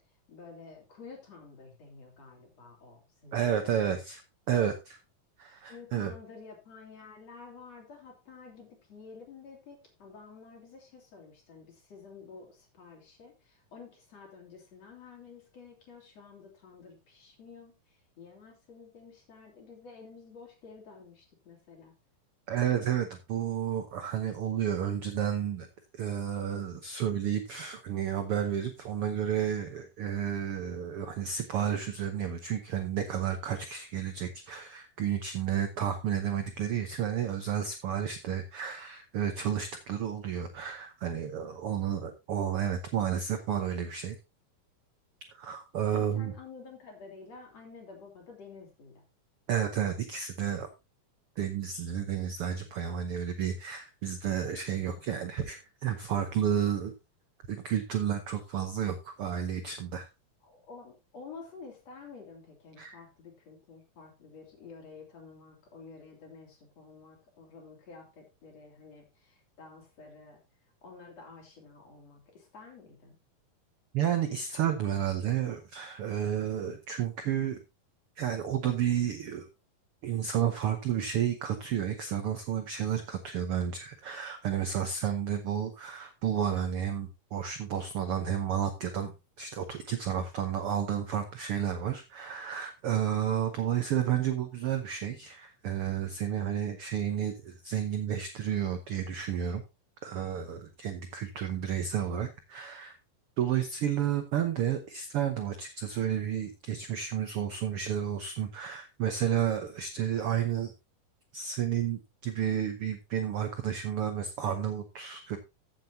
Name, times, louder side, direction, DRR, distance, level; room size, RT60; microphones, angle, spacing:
voice 1, 0.3-3.8 5.7-21.9 45.9-49.0 60.4-70.4 70.8-73.2, left 4 dB, 50° left, 0 dB, 4.3 m, -50 dB
voice 2, 3.3-5.0 5.4-6.1 22.5-25.7 25.9-44.1 45.3-46.3 49.5-50.7 51.4-56.9 57.5-60.1 62.8-63.0 73.9-77.6 78.2-79.4 80.0-89.1 89.4-99.6 100.0-103.0 103.4-110.7 111.3-115.4, right 9 dB, 75° right, 7 dB, 1.3 m, -31 dB
14.5 x 7.7 x 2.7 m, 0.26 s
omnidirectional pair, 3.9 m